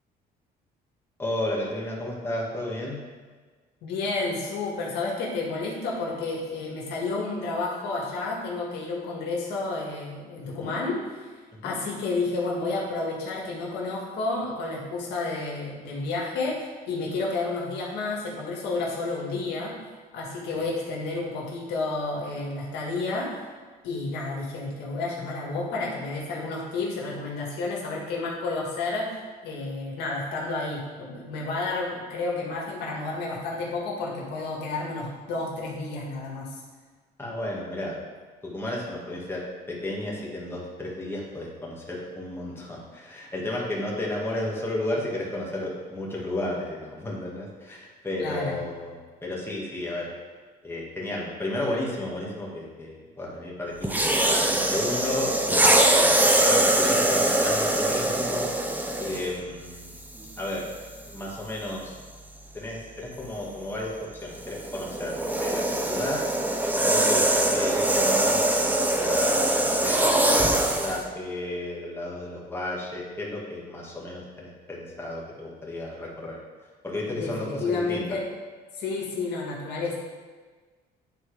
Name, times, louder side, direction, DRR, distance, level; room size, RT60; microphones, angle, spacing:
voice 1, 1.2-3.0 10.6-10.7 11.6-11.7 20.5-20.7 37.2-38.0 38.4-50.1 50.6-54.0 54.4-56.2 56.5-58.5 59.0-59.9 60.4-60.7 61.1-61.9 62.5-66.5 66.8-76.4 76.8-78.0, left 1 dB, 15° left, -4 dB, 2.0 m, -33 dB
voice 2, 3.8-11.3 11.6-19.7 20.1-23.4 23.8-36.6 48.2-48.6 77.1-78.3 78.7-80.0, left 3 dB, 85° left, -3 dB, 1.9 m, -31 dB
sound 1, 53.8-59.4 60.2-60.4 64.3-71.0, right 1 dB, 10° right, 0.8 m, -23 dB
9.3 x 4.2 x 5.0 m, 1.4 s
cardioid pair, 110°, 17 cm